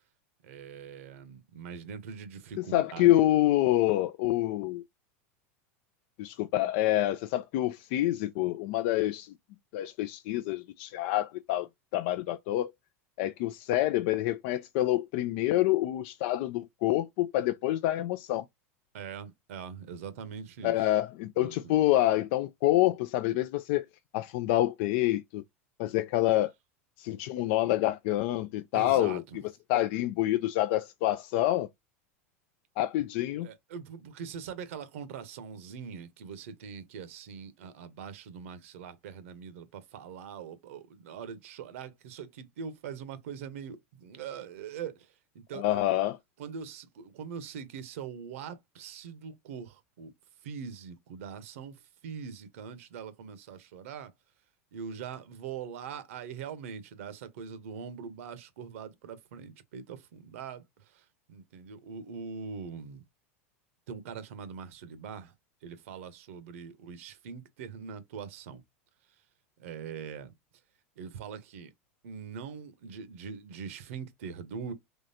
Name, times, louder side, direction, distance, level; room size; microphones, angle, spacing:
voice 1, 0.4-3.1 18.9-20.9 21.4-21.8 28.7-29.4 33.4-45.8 46.4-50.1 50.4-54.1 54.7-63.0 63.9-65.3 65.6-68.6 69.6-70.3 71.0-71.7 72.0-74.7, right 6 dB, 75° right, 0.9 m, -42 dB
voice 2, 2.7-4.8 6.2-9.3 9.7-11.7 11.9-12.7 13.2-18.4 20.6-23.9 24.1-25.4 25.8-26.5 27.0-29.4 29.7-31.7 32.8-33.5 45.5-46.2, left 15 dB, 65° left, 0.4 m, -27 dB
3.7 x 3.2 x 2.7 m
hypercardioid pair, 100°, 7 cm